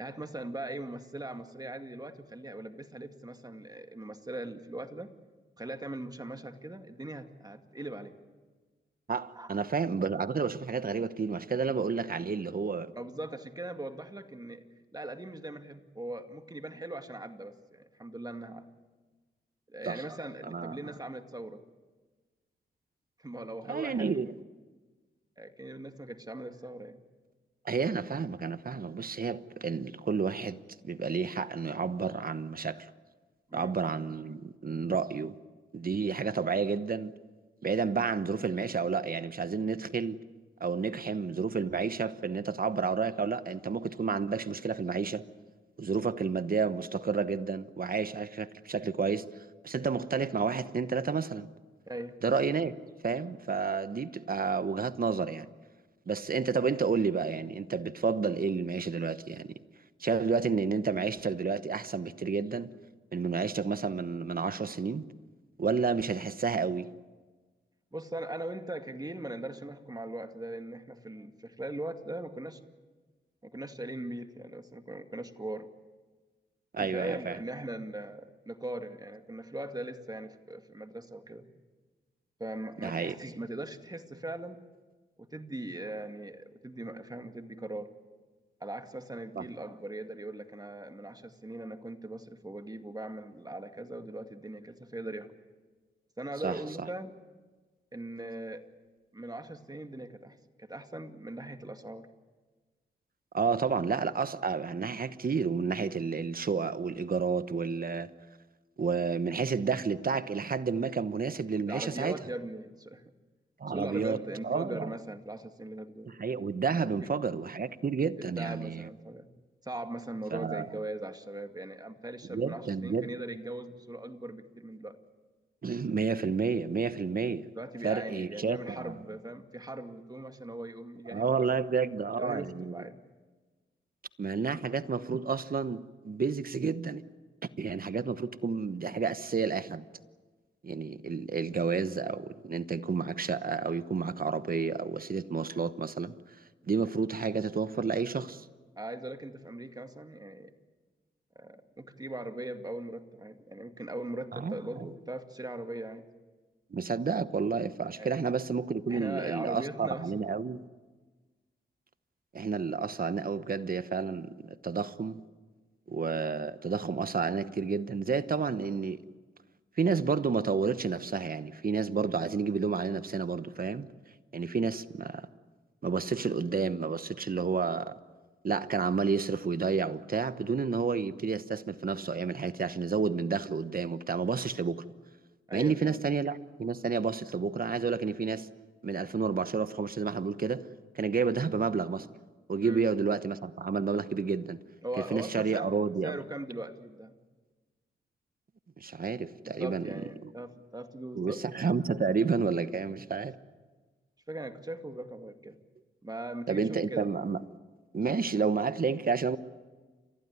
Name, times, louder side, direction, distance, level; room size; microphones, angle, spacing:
voice 1, 0.0-5.1 5.6-8.2 9.3-9.6 13.0-14.6 14.9-18.6 19.7-21.6 23.2-24.2 25.4-27.0 33.5-33.8 51.9-52.2 67.9-72.6 73.4-75.7 76.8-81.5 82.4-84.6 85.2-87.9 88.6-95.3 96.2-97.1 97.9-98.6 99.1-102.1 111.7-113.0 113.7-116.1 117.0-117.1 118.2-119.3 119.6-125.0 127.6-131.3 132.2-133.0 148.8-150.5 151.4-156.1 158.0-158.2 158.9-160.1 185.5-186.0 192.6-192.9 194.8-195.7 196.0-197.2 199.4-201.4 204.3-205.6 206.0-207.1, right 1 dB, 20° right, 2.2 m, -40 dB
voice 2, 9.1-12.9 19.8-20.0 20.4-20.8 23.7-24.3 27.6-32.9 33.5-35.3 35.7-37.1 37.6-40.2 40.6-45.2 45.8-51.5 52.2-52.8 53.0-55.5 56.1-59.5 60.0-62.7 63.1-65.0 65.6-66.9 76.7-77.4 82.8-83.1 89.4-89.5 96.4-96.9 103.3-108.1 108.8-112.2 113.6-114.2 114.4-114.9 116.1-118.9 120.3-120.7 122.3-123.1 125.6-127.4 127.8-128.9 131.1-132.8 134.2-137.0 137.6-139.8 140.6-146.1 146.7-148.5 154.3-154.6 156.7-160.6 162.3-165.2 165.9-169.0 169.8-173.9 174.3-175.3 175.8-178.0 178.4-184.8 185.5-188.5 188.8-190.7 190.9-192.1 192.5-194.6 195.0-196.2 198.8-200.0 201.1-203.4 206.5-207.4 207.9-209.4, right 5 dB, 50° right, 1.0 m, -30 dB
30.0 x 15.0 x 9.7 m
cardioid pair, 50°, 20 cm